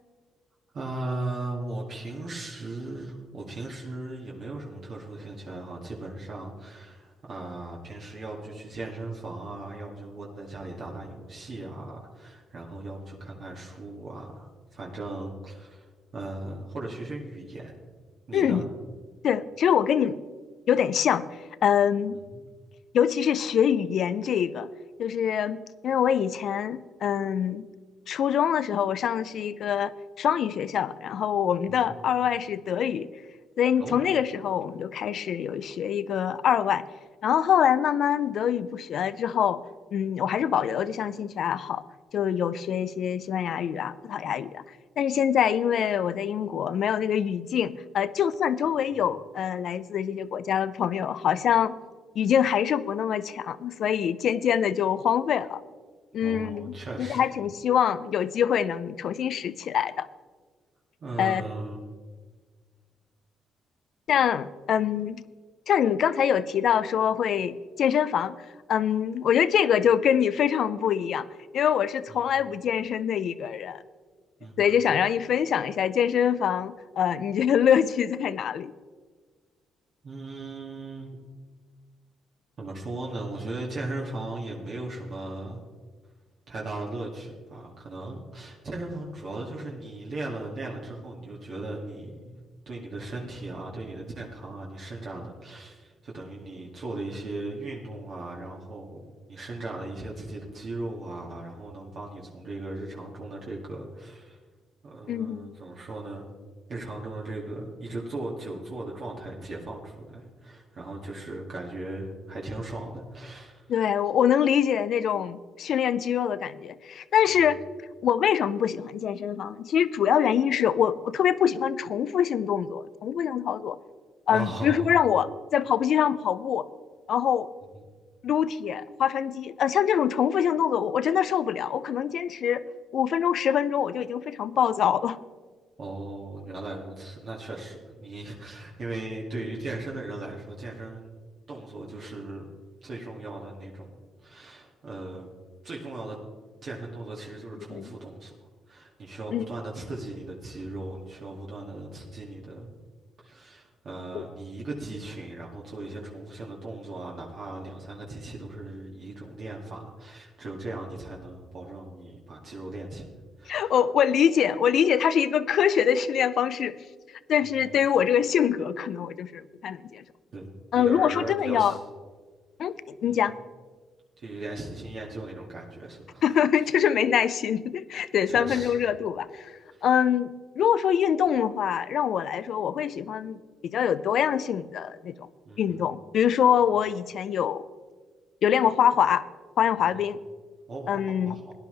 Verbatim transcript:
呃，我平时我平时也没有什么特殊的兴趣爱好，基本上啊、平时要不就去健身房啊，要不就窝在家里打打游戏啊，然后要不就看看书啊，反正呃或者学学语言。你呢？嗯，对，其实我跟你有点像，嗯，尤其是学语言这个，就是因为我以前，嗯，初中的时候我上的是一个双语学校，然后我们的二外是德语，所以从那个时候我们就开始有学一个二外，然后后来慢慢德语不学了之后，嗯，我还是保留了这项兴趣爱好，就有学一些西班牙语啊、葡萄牙语啊。但是现在因为我在英国，没有那个语境，呃，就算周围有呃来自这些国家的朋友，好像语境还是不那么强，所以渐渐的就荒废了。哦，嗯，确实。其实还挺希望有机会能重新拾起来的。呃，嗯，像嗯，像你刚才有提到说会健身房，嗯，我觉得这个就跟你非常不一样，因为我是从来不健身的一个人，所以就想让你分享一下健身房，呃，你觉得乐趣在哪里？嗯，怎么说呢？我觉得健身房也没有什么太大的乐趣吧。可能健身房主要的就是你练了练了之后，你就觉得你对你的身体啊，对你的健康啊，你伸展了，就等于你做的一些运动啊，然后你伸展了一些自己的肌肉啊，然后能帮你从这个日常中的这个呃，嗯怎么说呢？日常中的这个一直坐久坐的状态解放出来，然后就是感觉还挺爽的。对，我我能理解那种训练肌肉的感觉，但是我为什么不喜欢健身房？其实主要原因是我我特别不喜欢重复性动作、重复性操作。嗯，比如说让我在跑步机上跑步，然后撸铁、划船机，呃，像这种重复性动作，我我真的受不了。我可能坚持五分钟、十分钟，我就已经非常暴躁了。哦，原来如此，那确实，你因为对于健身的人来说，健身动作就是最重要的那种，呃，最重要的健身动作其实就是重复动作。你需要不断的嗯刺激你的肌肉，你需要不断的刺激你的，呃，你一个肌群，然后做一些重复性的动作啊，哪怕两三个机器都是一种练法，只有这样你才能保证你把肌肉练起来。我我理解，我理解它是一个科学的训练方式，但是对于我这个性格，可能我就是不太能接受。对，嗯，如果说真的有点儿比较喜，要，嗯，你讲，就有点喜新厌旧那种感觉，是吧？就是没耐心，对，三分钟确实。热度吧。嗯，如果说运动的话，让我来说，我会喜欢比较有多样性的那种嗯哼。运动，比如说我以前有有练过花滑、花样滑冰，哦哦，滑滑好。嗯，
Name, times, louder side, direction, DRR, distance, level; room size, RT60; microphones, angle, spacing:
voice 1, 0.7-17.7 18.3-18.7 22.1-22.4 31.7-32.0 33.8-34.0 48.9-49.0 56.2-57.2 61.0-62.0 72.1-72.2 74.4-74.7 80.0-81.2 82.6-85.6 86.5-92.3 92.7-99.0 99.3-104.4 104.8-106.3 106.7-113.7 117.2-117.6 124.3-124.9 127.7-127.9 135.8-141.1 141.5-142.5 142.8-143.9 144.2-145.3 145.6-146.2 146.6-148.3 148.7-152.7 153.2-163.0 163.4-163.7 167.4-167.8 170.3-170.5 170.7-171.8 173.1-173.3 174.2-176.2 178.3-178.8 179.7-179.9 185.5-185.8 189.9-190.0 190.7-191.5, right 2 dB, 55° right, -3 dB, 2.3 m, -38 dB
voice 2, 19.2-20.2 20.7-21.2 21.6-22.2 22.9-24.7 25.0-27.7 28.1-33.1 33.6-36.8 37.2-39.6 39.9-41.8 42.1-44.6 45.0-51.8 52.2-55.6 56.1-60.1 61.2-61.4 64.1-65.2 65.7-68.4 68.7-71.3 71.5-73.8 74.6-78.7 105.1-105.6 113.7-117.6 118.0-123.8 124.3-125.3 125.5-126.6 127.1-127.5 128.2-132.6 132.9-135.2 147.7-147.9 149.3-149.4 163.5-166.8 167.3-170.0 170.7-171.8 172.6-172.7 173.0-173.3 176.2-179.5 179.8-183.4 183.6-185.1 185.6-187.6 188.4-189.2 189.6-190.2 190.9-191.4, left 9 dB, 65° left, 16 dB, 0.5 m, -24 dB
17.5 x 10.5 x 3.4 m, 1.5 s
cardioid pair, 90°, 0 cm